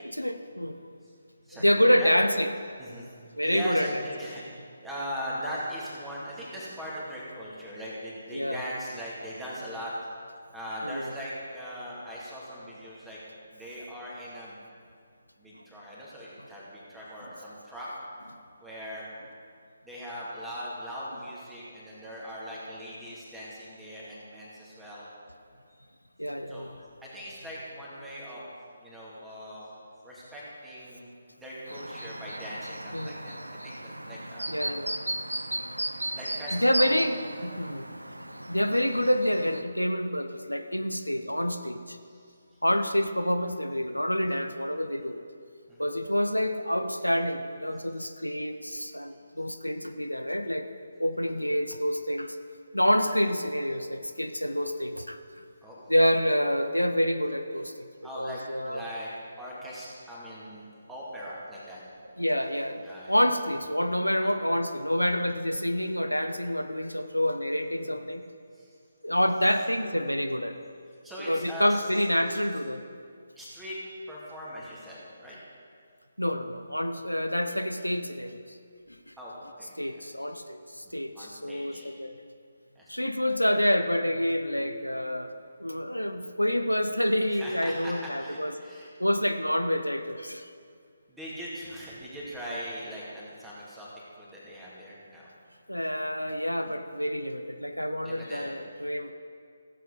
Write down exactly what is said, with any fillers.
Sorry. They're good at dancing. Mm-hmm. Yes, I think uh, that is one. I think that's part of their culture. Like they, they dance, like they dance a lot. Uh, there's like uh, I saw some videos like they are in a big truck. I don't know if it's a big truck or some truck where they have loud, loud music, and then there are like ladies dancing there and men as well. Yeah. So I think it's like one way of you know uh, respecting their culture by dancing, something like that. I think that like uh, yeah. like festival. They're very, they're very good at their entertainment purpose, like in stage, on stage, on stage performance. They do not only dance, whatever they do, because it was like outstanding because of the screens. Those things to be there, right? Like opening gates, those things. Non-stage scenarios, like skits and those things. Oh. They are uh, they are very good at those things. Oh, like like orchestra. I mean opera, like that. Yeah, yeah. Uh, on stage, or no matter what, on stage, no matter whether they're singing or dancing or doing something or they're reading something. Not that things are very good at. So it's so uh, street performance, you said, right? No, on uh, that's like stage scenarios. Oh, okay. Stage, on stage. On stage. Yes. Street foods are there, but really like, uh, for me personally, most like non-veg items. Did you try, did you try like some exotic food that they have there now? Uh, yeah, like very limited. Like I want limited. To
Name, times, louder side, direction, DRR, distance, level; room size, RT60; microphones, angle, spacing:
voice 1, 0.2-0.8 1.6-2.5 3.3-4.0 8.3-8.6 10.8-11.1 26.2-26.8 32.9-33.2 34.5-34.9 36.5-37.2 37.4-37.9 38.5-42.0 42.6-45.2 45.8-50.7 51.0-52.4 52.7-55.2 55.9-57.9 58.2-58.8 62.2-68.2 69.0-70.6 71.3-72.8 76.2-78.6 78.9-79.1 79.8-82.1 82.9-85.3 85.6-88.5 89.0-90.5 95.7-99.1, equal, 85° left, 8 dB, 0.7 m, -27 dB
voice 2, 3.4-4.4 4.8-9.9 10.5-13.2 13.5-14.6 15.4-17.9 18.6-19.1 19.8-25.1 26.5-26.7 27.0-28.5 28.8-29.7 30.0-31.1 31.4-34.9 36.1-37.0 37.3-37.6 38.2-38.3 42.0-42.2 45.7-45.9 51.2-51.4 55.6-55.8 58.0-58.4 58.7-59.1 59.4-61.8 62.8-63.2 64.2-64.3 67.7-68.0 68.5-68.7 71.0-71.8 73.4-73.8 74.1-75.4 79.2-80.0 80.8-81.9 82.8-82.9 87.3-88.9 91.1-93.9 94.2-95.3 98.0-98.5, equal, 5° right, -7 dB, 2.2 m, -40 dB
Chirp tweet, 31.7-39.6, right 1 dB, 80° right, 0.6 m, -36 dB
15.0 x 7.9 x 5.0 m, 2.2 s
figure-of-eight pair, 145°, 0 cm